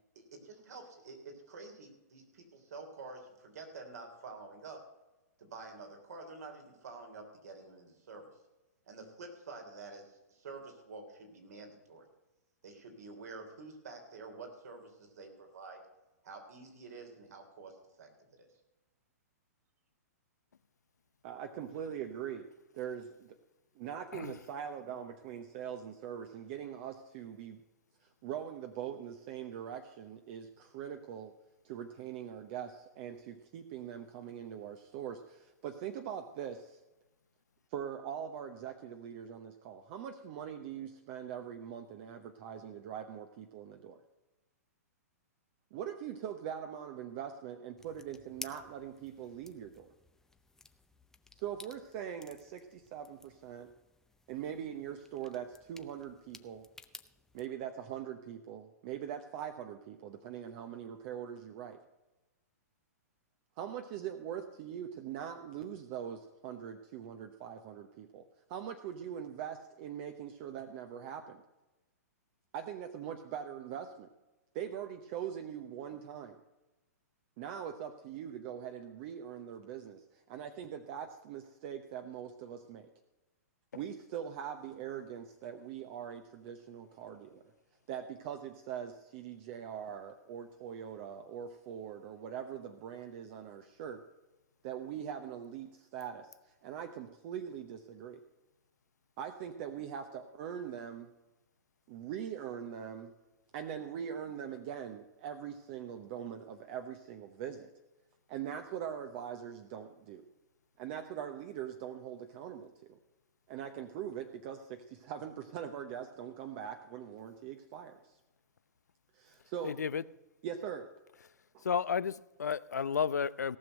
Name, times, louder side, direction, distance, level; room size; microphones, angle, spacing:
voice 1, 0.1-4.8 5.4-8.3 8.9-12.0 12.6-15.8 16.2-18.5, right 3 dB, 70° right, 3.1 m, -49 dB
voice 2, 21.2-22.5 22.7-23.4 23.8-27.6 28.0-31.3 31.6-36.8 37.7-44.0 45.7-49.9 51.4-53.7 54.3-56.7 57.3-61.8 63.6-71.4 72.5-74.1 74.5-76.4 77.4-82.9 83.7-87.4 87.9-94.0 94.6-96.4 96.6-98.2 99.2-101.1 101.9-103.1 103.5-107.7 108.3-110.2 110.8-113.0 113.5-118.2 119.1-119.8 120.4-120.9 121.5-121.7, right 9 dB, 45° right, 0.9 m, -42 dB
sound 1, 47.8-57.5, left 3 dB, 5° left, 0.6 m, -54 dB
voice 3, 119.6-120.0 121.6-123.6, left 7 dB, 90° left, 0.4 m, -32 dB
17.5 x 6.1 x 6.4 m
hypercardioid pair, 125°, 9 cm